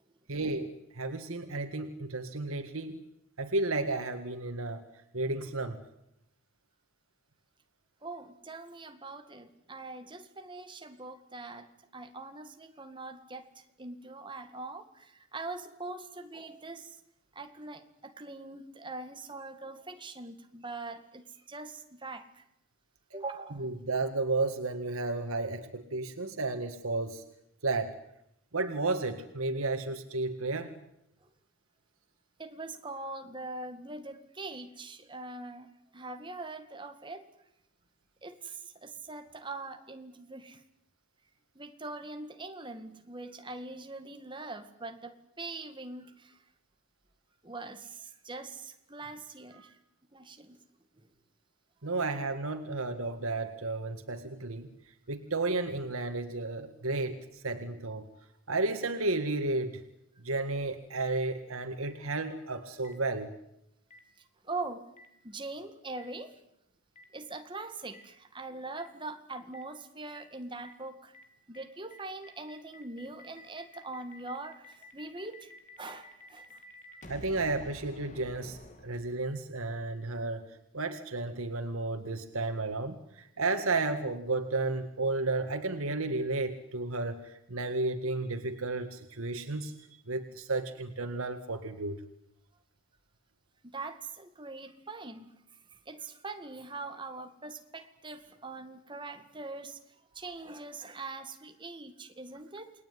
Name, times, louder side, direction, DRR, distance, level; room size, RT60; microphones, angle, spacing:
voice 1, 0.3-3.0 3.4-4.8 5.1-5.8 23.6-27.2 27.6-27.9 28.5-30.7 49.6-49.7 51.8-54.7 55.1-58.1 58.5-59.8 60.2-63.3 77.1-80.5 80.7-89.7 90.1-92.0, right 3 dB, 85° right, 7 dB, 1.9 m, -32 dB
voice 2, 8.0-11.7 11.9-17.0 17.3-22.4 23.1-23.7 31.2-31.3 32.4-37.3 38.2-40.6 41.6-46.4 47.4-49.7 50.1-50.6 51.0-51.1 51.8-51.9 64.4-64.8 65.2-66.4 67.1-71.1 71.5-76.6 93.6-95.3 95.5-99.8 100.1-102.7, right 3 dB, 20° right, 7 dB, 2.0 m, -42 dB
Boom, 61.8-61.9 62.8-62.9 63.9-64.0 65.0-65.1 66.0-66.1 66.9-67.0 67.9-68.0 68.8-68.9 69.5-69.6 70.1-70.2 70.6-70.7 71.1-71.2 71.5-71.6 71.9-79.5, left 1 dB, 35° left, 3.1 m, -50 dB
29.0 x 20.0 x 9.6 m, 0.81 s
head